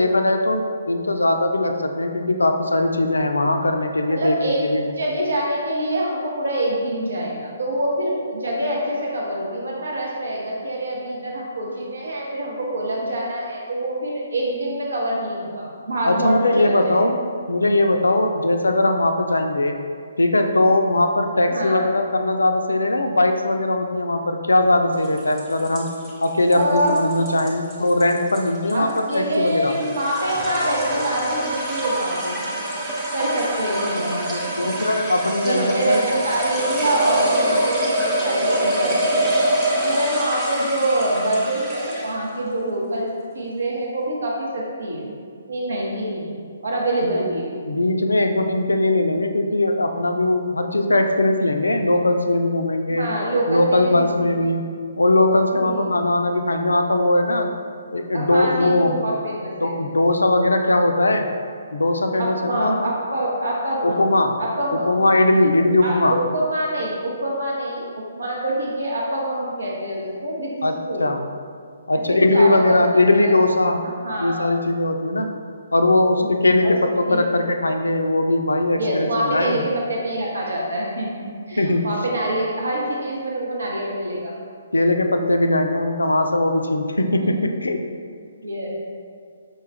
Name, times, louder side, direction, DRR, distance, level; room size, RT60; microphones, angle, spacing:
voice 1, 0.0-4.9 16.0-17.2 17.5-19.8 20.2-25.9 26.2-29.8 34.6-36.0 47.0-47.2 47.6-53.1 53.5-54.7 55.0-57.5 57.9-59.0 59.6-61.3 61.7-62.9 63.8-64.3 64.7-66.2 70.6-70.7 71.0-71.2 71.9-73.9 74.2-75.3 75.7-79.7 81.6-81.9 84.7-87.8, left 2 dB, 75° left, 5 dB, 0.3 m, -20 dB
voice 2, 4.1-4.6 4.9-17.0 21.5-21.8 26.5-27.0 28.7-32.4 33.1-34.7 35.4-38.9 39.2-39.4 39.8-43.1 43.3-45.0 45.5-47.5 53.0-54.3 55.5-55.9 58.1-59.7 62.2-64.9 65.8-71.0 72.1-73.3 74.0-74.5 76.2-76.8 77.1-77.2 78.8-84.3 87.0-87.3 88.4-88.7, right 1 dB, 70° right, -4 dB, 0.7 m, -25 dB
sound 1, 25.0-42.2, right 1 dB, 10° right, 0.7 m, -25 dB
5.6 x 2.3 x 3.4 m, 2.2 s
figure-of-eight pair, 135°, 0 cm